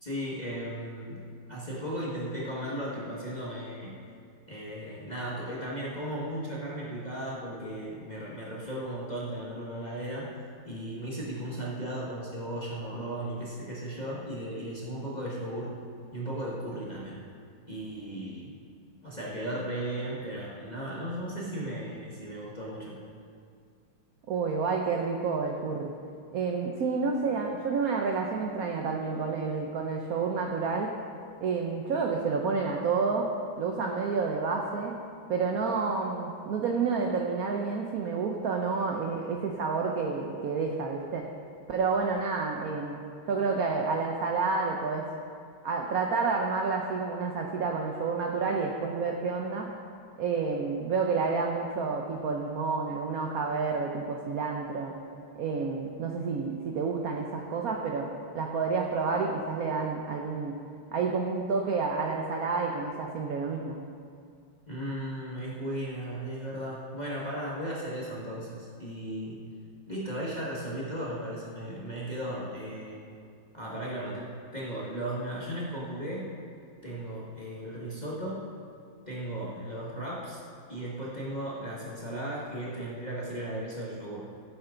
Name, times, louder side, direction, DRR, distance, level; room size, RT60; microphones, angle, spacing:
voice 1, 0.0-1.2 1.5-4.0 4.5-10.3 10.6-15.7 16.1-17.3 17.7-18.5 19.0-23.0 64.7-69.4 69.9-73.0 73.5-76.3 76.8-78.4 79.1-80.4 80.7-84.3, right 1 dB, 20° left, -6 dB, 1.7 m, -36 dB
voice 2, 24.3-25.9 26.3-30.9 31.4-33.3 33.6-34.9 35.3-41.3 41.7-43.0 43.3-45.0 45.6-49.7 50.2-54.9 55.4-58.1 58.3-60.5 60.9-63.8, right 4 dB, 55° right, 1 dB, 1.1 m, -29 dB
16.5 x 9.0 x 3.9 m, 2.3 s
omnidirectional pair, 2.3 m